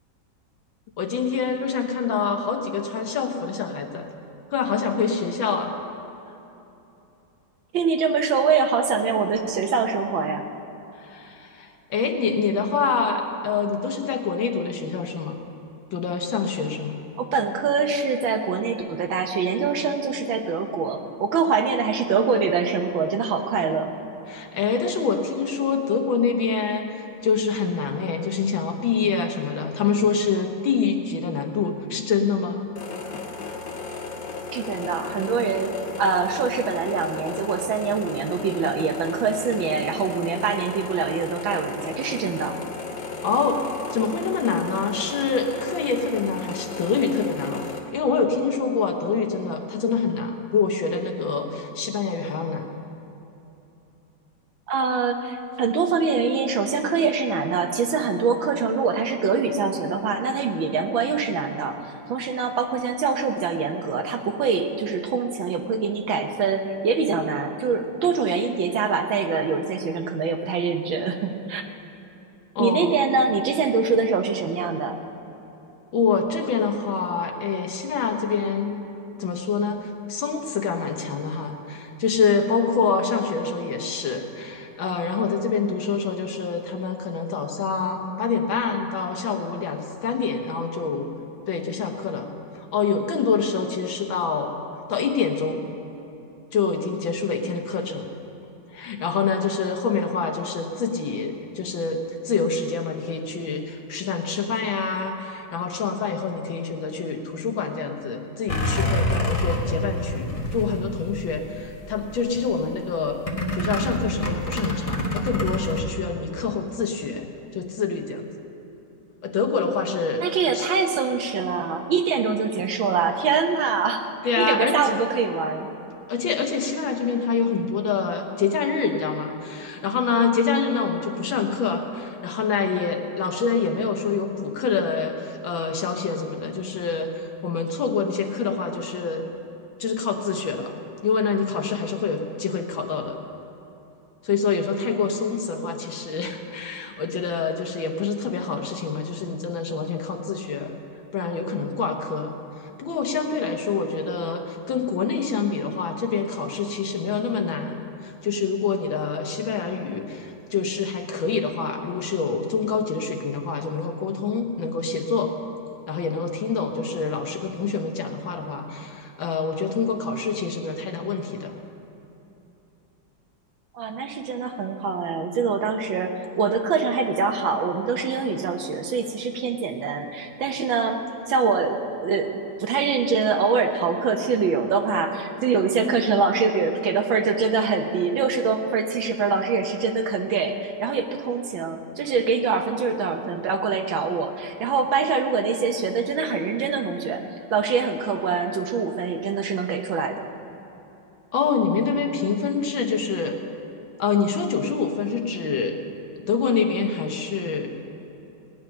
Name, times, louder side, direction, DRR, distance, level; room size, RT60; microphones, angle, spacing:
voice 1, 1.0-4.1 4.5-5.7 11.0-15.4 15.9-17.0 24.3-32.6 33.1-33.2 43.2-43.6 43.9-52.7 72.6-72.9 75.9-78.8 79.2-91.1 91.5-94.5 94.9-95.7 96.5-98.1 98.7-113.2 113.5-117.3 117.5-118.3 119.2-120.3 120.5-120.7 124.2-124.8 126.1-137.1 137.4-139.2 139.8-140.8 141.0-143.2 144.2-150.7 151.1-152.4 152.8-165.3 165.9-171.5 201.3-203.4 204.0-205.8 206.3-207.8, left 5 dB, 80° left, 4 dB, 1.9 m, -26 dB
voice 2, 7.7-10.4 17.2-23.9 34.5-35.7 36.0-42.6 54.7-61.8 62.1-71.6 72.6-75.0 120.2-124.1 124.4-125.7 173.7-181.0 181.3-197.2 197.5-200.3, right 5 dB, 80° right, 5 dB, 1.8 m, -24 dB
sound 1, 32.8-47.8, left 4 dB, 65° left, 2.1 m, -35 dB
sound 2, 108.5-111.5 111.8-112.4 113.3-115.8, left 1 dB, 20° left, 1.2 m, -26 dB
18.5 x 6.3 x 9.9 m, 3.0 s
omnidirectional pair, 2.1 m